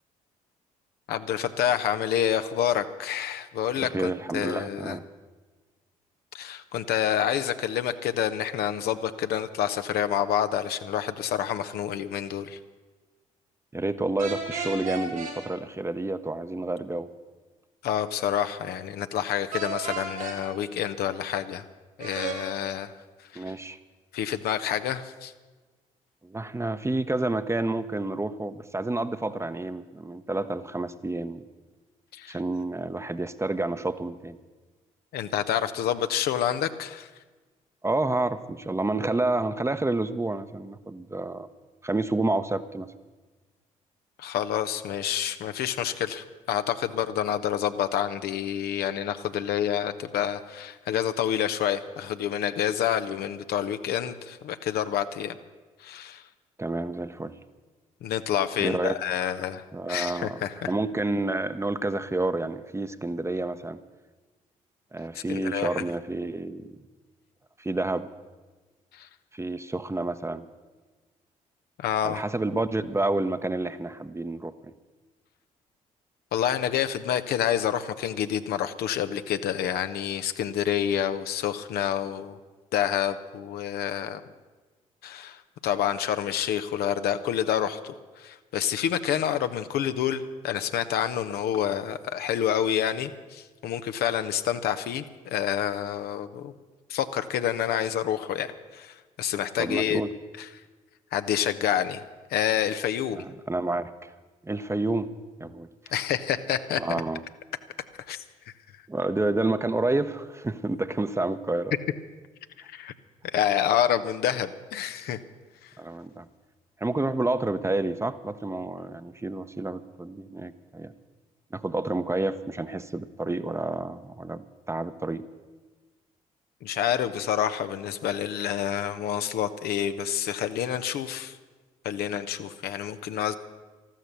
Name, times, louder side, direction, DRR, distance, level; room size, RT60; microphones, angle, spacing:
voice 1, 1.1-5.0 6.3-12.6 17.8-21.7 22.0-22.9 23.2-23.4 24.1-25.3 32.1-32.4 35.1-37.1 44.2-55.4 55.8-56.3 58.0-60.7 65.1-65.8 68.9-69.1 71.8-72.2 76.3-82.4 82.7-84.2 85.0-96.5 96.9-100.0 100.4-100.5 101.1-102.0 102.3-103.2 105.9-107.0 108.1-108.2 112.6-112.9 113.2-115.2 115.6-115.7 126.6-131.4 131.8-133.3, left 10 dB, 65° left, 10 dB, 0.7 m, -28 dB
voice 2, 3.8-5.0 13.7-17.1 23.3-23.8 26.2-31.4 32.3-34.4 37.8-41.5 41.8-42.9 56.6-57.4 58.6-59.0 59.7-60.4 60.7-63.8 64.9-66.8 67.6-68.1 69.3-70.5 72.0-74.5 99.6-100.1 103.1-104.1 104.4-105.1 105.4-105.7 106.8-107.2 108.9-111.8 115.8-116.3 116.8-120.9 121.5-125.2, right 2 dB, 15° right, 12 dB, 0.9 m, -29 dB
sound 1, 14.2-15.4 19.5-20.4 22.0-22.4, right 5 dB, 90° right, 3.6 m, -33 dB
13.5 x 13.0 x 6.8 m, 1.3 s
hypercardioid pair, 45°, 18 cm